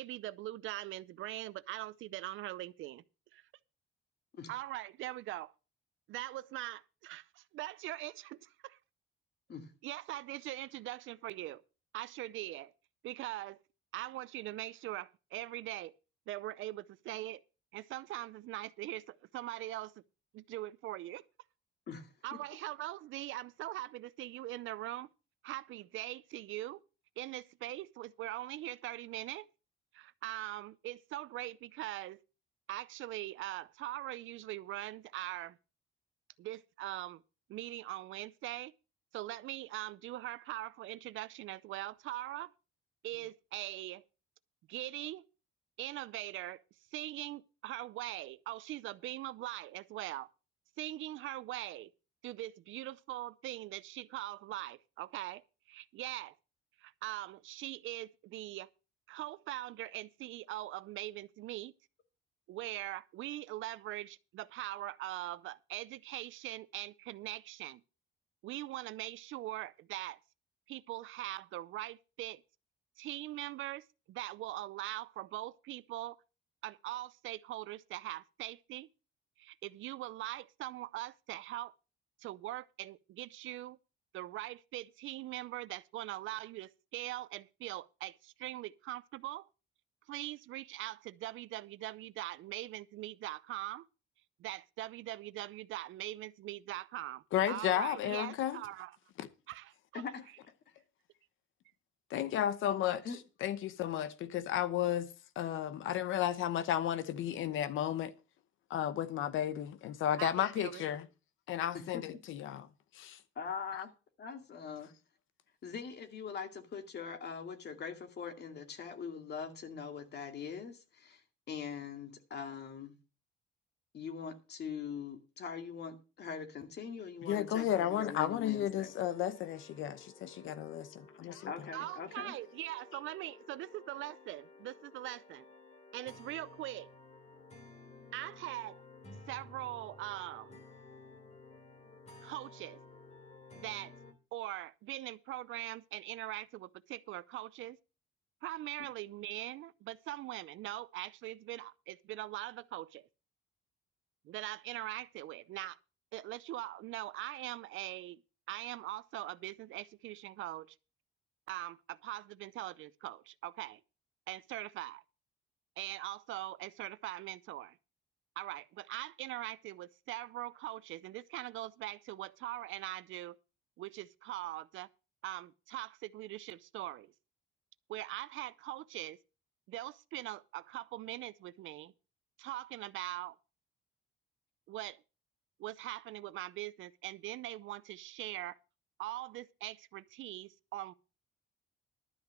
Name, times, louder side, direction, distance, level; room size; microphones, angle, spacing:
voice 1, 0.0-3.0 3.3-3.4 4.5-5.5 6.1-8.8 9.8-11.6 11.9-12.7 13.0-13.6 13.9-15.9 16.3-17.4 17.7-19.9 20.3-21.2 22.2-25.1 25.4-26.8 27.2-29.5 29.9-32.2 32.7-35.6 36.4-37.2 37.5-38.7 39.1-42.5 43.0-44.0 44.7-45.2 45.8-46.6 46.9-50.3 50.8-51.9 52.2-56.4 56.8-58.7 59.1-61.7 62.5-67.8 68.4-70.2 70.7-72.4 73.0-76.2 76.6-78.9 79.4-81.7 82.2-83.8 84.1-89.5 90.1-93.9 94.4-99.0 99.5-100.0 110.2-110.8 131.7-135.5 135.9-136.9 138.1-138.8 139.3-140.6 142.2-142.8 143.5-143.9 144.3-147.8 148.4-153.1 154.2-155.8 156.1-158.2 158.5-160.8 161.5-163.8 164.3-165.0 165.8-167.8 168.4-173.4 173.8-174.9 175.2-177.1 177.9-179.2 179.7-181.9 182.4-183.4 184.7-185.0 185.6-188.6 189.0-190.9, right 15 dB, 85° right, 0.6 m, -42 dB
voice 2, 97.3-98.6 99.2-99.3 102.1-103.0 103.4-105.1 105.4-108.1 108.7-111.1 111.5-112.7 112.9-113.2 113.7-113.8 127.3-131.5, left 11 dB, 85° left, 0.9 m, -33 dB
voice 3, 99.9-100.3 103.0-103.2 111.7-112.0 113.4-113.9 114.2-114.9 115.6-121.2 121.5-122.9 123.9-128.9 131.5-132.4, left 6 dB, 55° left, 2.4 m, -42 dB
sound 1, 128.7-144.1, left 3 dB, 35° left, 3.1 m, -55 dB
12.5 x 5.8 x 7.5 m
cardioid pair, 90°, 20 cm